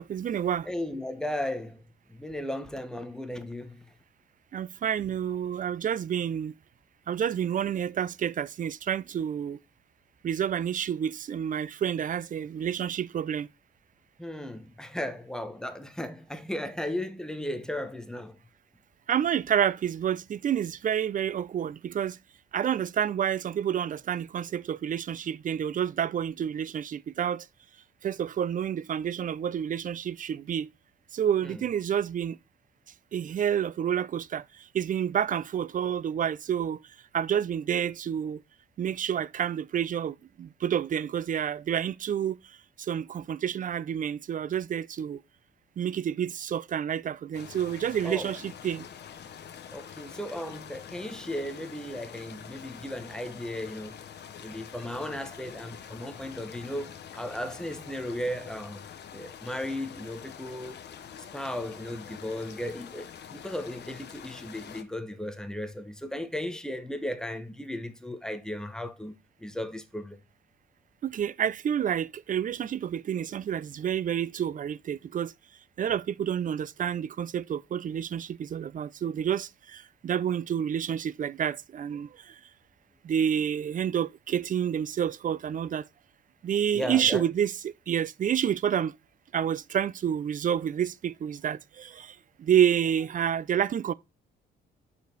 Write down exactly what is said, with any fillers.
It's been a while. Hey, my guy. Been a long time. I'm good, and you? I'm fine. No, I've just been, I've just been running helter skelter since trying to resolve an issue with my friend that has a relationship problem. Hmm. Wow. That, are you telling me a therapist now? I'm not a therapist, but the thing is very, very awkward because I don't understand why some people don't understand the concept of relationship. Then they'll just dabble into relationship without, first of all, knowing the foundation of what a relationship should be. So the thing Hmm. is just been a hell of a roller coaster. It's been back and forth all the while. So I've just been there to make sure I calm the pressure of both of them because they are they are into some confrontational arguments. So I was just there to make it a bit softer and lighter for them. So it's just a Oh, relationship thing. okay. So, um, ca- can you share? Maybe I can maybe give an idea. You know, maybe from my own aspect and from one point of view. You know, I've, I've seen a scenario where um, eh, married, you know, people, spouse, you know, divorce, get eh, because of a, a little issue, they, they got divorced and the rest of it. So, can you can you share? Maybe I can give a little idea on how to resolve this problem. Okay, I feel like a relationship of a thing is something that is very, very too overrated because a lot of people don't understand the concept of what relationship is all about. So they just dabble into relationship like that and they end up getting themselves hurt and all that. The Yeah, issue with this, yes, the issue with what I'm I was trying to resolve with these people is that they are they're lacking. Com-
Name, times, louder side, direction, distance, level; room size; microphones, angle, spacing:
voice 1, 0.0-0.7 4.5-6.5 7.1-9.6 10.2-13.5 19.1-22.2 22.5-27.5 28.0-30.7 31.1-32.4 33.1-36.8 37.1-38.4 38.8-45.2 45.8-48.9 71.0-75.3 75.8-82.4 83.0-85.8 86.4-88.9 89.3-93.9, right 9 dB, 40° right, 0.5 m, -29 dB
voice 2, 0.7-1.8 2.1-3.9 14.2-18.4 31.4-31.5 48.0-48.3 49.7-54.0 54.4-58.8 59.1-60.8 61.2-70.2 86.7-87.2, left 1 dB, 5° left, 1.2 m, -36 dB
sound 1, 47.3-64.8, left 8 dB, 60° left, 1.0 m, -46 dB
6.7 x 5.2 x 3.9 m
cardioid pair, 90°, 20 cm